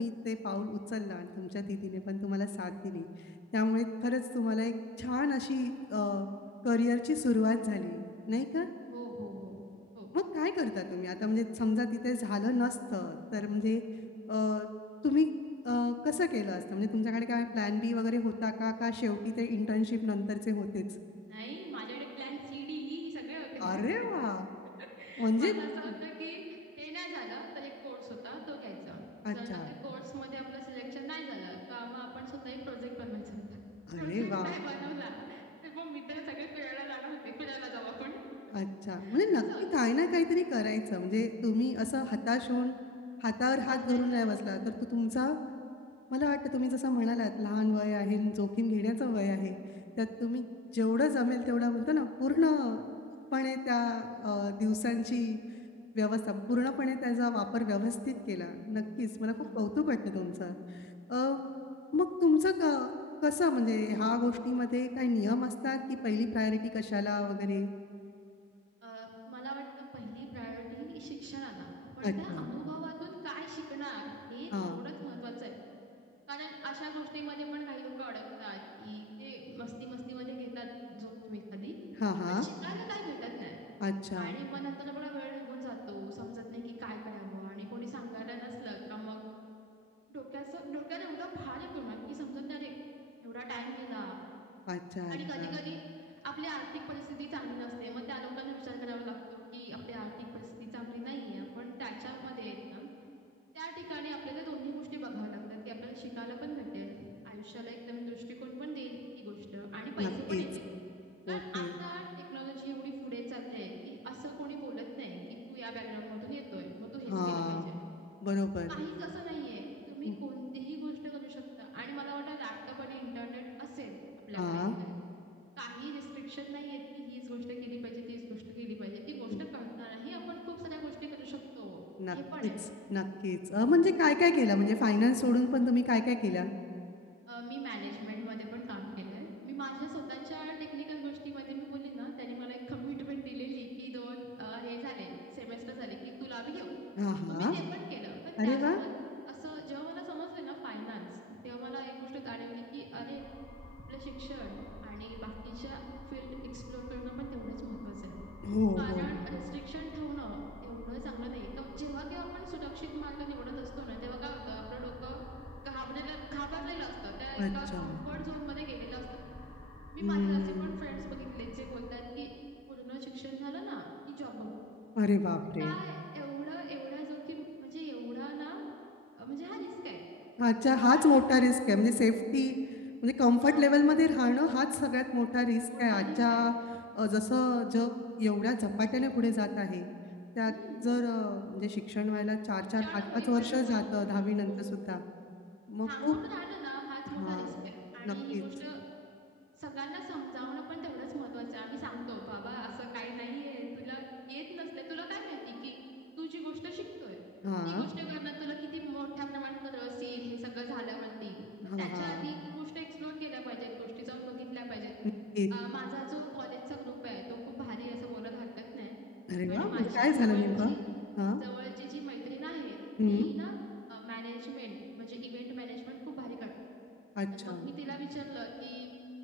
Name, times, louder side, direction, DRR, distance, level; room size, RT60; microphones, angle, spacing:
voice 1, 0.0-3.1 3.5-4.7 5.0-6.3 6.6-8.7 10.1-13.8 14.3-14.7 15.0-15.3 15.6-20.8 23.6-24.5 25.2-25.5 25.9-26.0 29.2-29.7 33.9-34.6 38.5-39.4 39.7-42.8 43.2-45.4 46.1-49.6 50.0-50.5 50.7-52.8 53.3-55.4 55.9-60.6 61.1-61.5 61.9-62.9 63.2-67.7 72.0-72.5 74.5-74.8 82.0-82.4 83.8-84.5 94.7-95.6 110.0-110.4 111.3-111.8 117.1-117.7 118.2-118.8 120.0-120.2 124.4-124.8 129.3-129.4 132.0-132.2 132.4-132.5 132.9-136.5 147.0-147.6 148.4-148.8 158.4-159.1 167.4-168.0 170.0-170.8 175.0-175.8 180.4-182.5 183.0-186.5 186.9-187.9 188.2-189.9 190.4-190.5 190.8-193.0 193.3-195.0 195.7-196.2 197.1-197.5 198.0-198.4 207.4-207.9 211.6-212.3 215.4-215.5 219.3-220.7 221.2-221.4 223.0-223.3 227.2-227.7, left 3 dB, 60° left, 10 dB, 0.4 m, -30 dB
voice 2, 8.9-9.6 9.9-10.1 21.3-23.9 24.8-33.6 33.9-38.2 39.0-39.2 39.5-39.6 43.7-44.4 59.2-59.6 68.8-75.6 76.3-81.8 82.3-83.6 84.2-89.2 90.1-92.8 93.2-94.2 95.1-95.8 96.2-102.9 103.5-110.6 111.3-115.2 115.5-117.8 118.7-124.0 124.3-124.9 125.6-131.8 132.1-132.6 137.3-146.7 147.3-148.9 149.3-153.3 153.9-155.8 156.1-158.1 158.8-165.2 165.6-169.1 169.9-172.3 172.7-174.5 175.6-178.7 179.2-180.0 180.9-181.2 183.4-183.7 185.7-186.4 190.4-190.9 192.8-193.9 194.4-194.7 195.8-198.8 199.6-205.8 206.2-207.2 207.6-214.9 215.5-219.0 219.5-220.8 221.4-222.8 223.1-223.6 223.9-226.5 227.3-228.9, right 2 dB, 75° right, 0 dB, 1.4 m, -42 dB
sound 1, 153.2-172.0, left 1 dB, 30° left, 1.0 m, -49 dB
9.6 x 7.3 x 7.9 m, 2.5 s
head